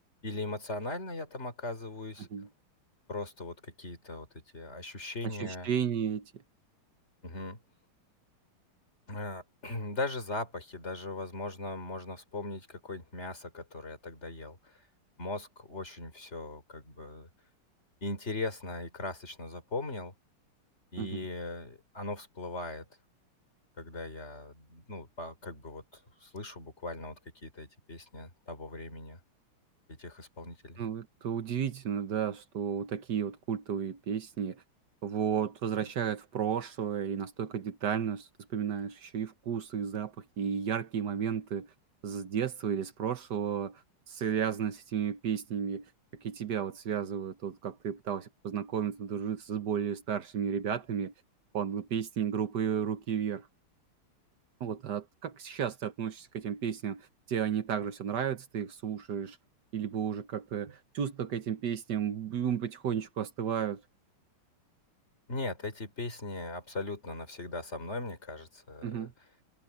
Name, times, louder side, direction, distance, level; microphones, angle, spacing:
voice 1, 0.2-2.3 3.1-4.3 4.5-5.7 7.2-7.6 9.1-14.8 15.2-17.3 18.0-20.1 20.9-22.8 23.8-29.2 29.9-30.8 65.3-69.1, left 2 dB, 30° left, 4.5 m, -39 dB
voice 2, 5.2-6.3 21.0-21.3 30.8-34.6 35.0-41.7 42.0-43.8 44.1-51.1 51.5-53.5 54.6-59.4 59.7-63.8 68.8-69.1, right 8 dB, 60° right, 1.5 m, -33 dB
omnidirectional pair, 2.4 m